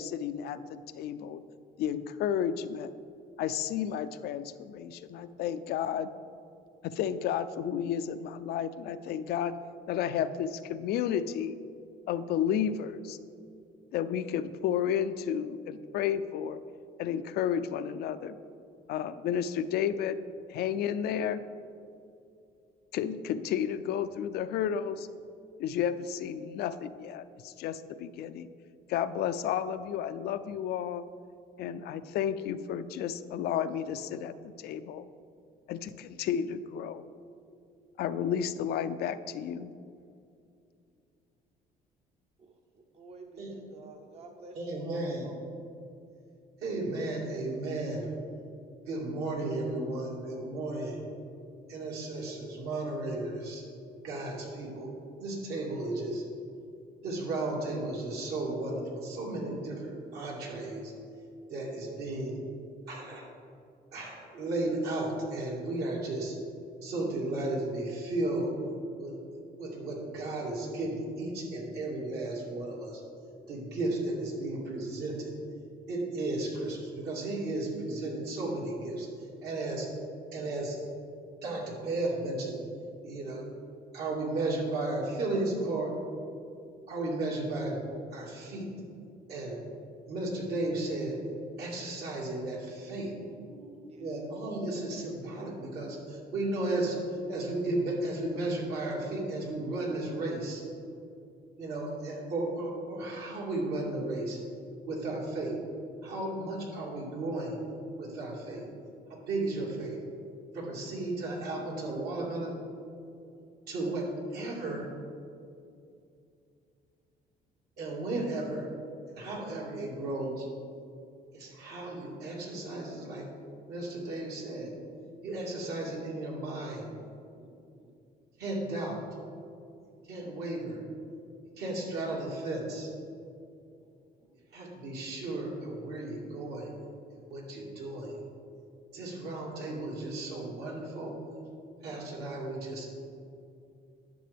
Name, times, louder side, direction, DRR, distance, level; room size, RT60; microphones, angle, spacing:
voice 1, 0.0-1.4 1.8-2.9 3.4-6.1 6.8-9.6 9.9-11.6 12.1-13.2 13.9-16.6 17.0-18.3 18.9-20.2 20.5-21.4 22.9-25.1 25.6-28.5 28.9-31.0 31.6-35.0 35.7-37.0 38.0-39.7, left 9 dB, 70° left, 12 dB, 0.4 m, -32 dB
voice 2, 42.4-45.5 93.2-94.3 127.4-127.9 133.8-133.9 134.2-134.4 137.4-137.5, right 3 dB, 40° right, 4 dB, 0.7 m, -51 dB
voice 3, 44.6-45.3 46.6-48.1 48.8-51.0 51.7-53.6 54.0-54.9 55.2-56.2 57.0-60.9 61.5-62.4 62.9-63.2 63.9-66.4 66.8-68.5 68.9-73.0 73.5-75.3 75.9-79.1 79.4-79.9 80.3-80.8 81.4-82.6 83.0-83.4 83.9-85.9 86.9-87.8 88.1-88.7 89.3-89.6 90.1-91.1 91.6-93.1 94.0-97.0 97.3-100.6 101.6-104.4 104.9-105.6 106.0-107.6 108.0-108.7 109.1-110.0 110.5-112.5 113.7-114.8 117.8-118.7 119.1-120.5 121.3-123.3 123.7-124.7 125.2-126.9 128.4-129.0 130.1-130.8 131.6-132.9 134.5-136.7 137.3-138.2 138.9-141.2 141.8-142.9, right 2 dB, 75° right, -3 dB, 2.2 m, -34 dB
10.5 x 6.7 x 3.4 m, 2.5 s
cardioid pair, 110°, 17 cm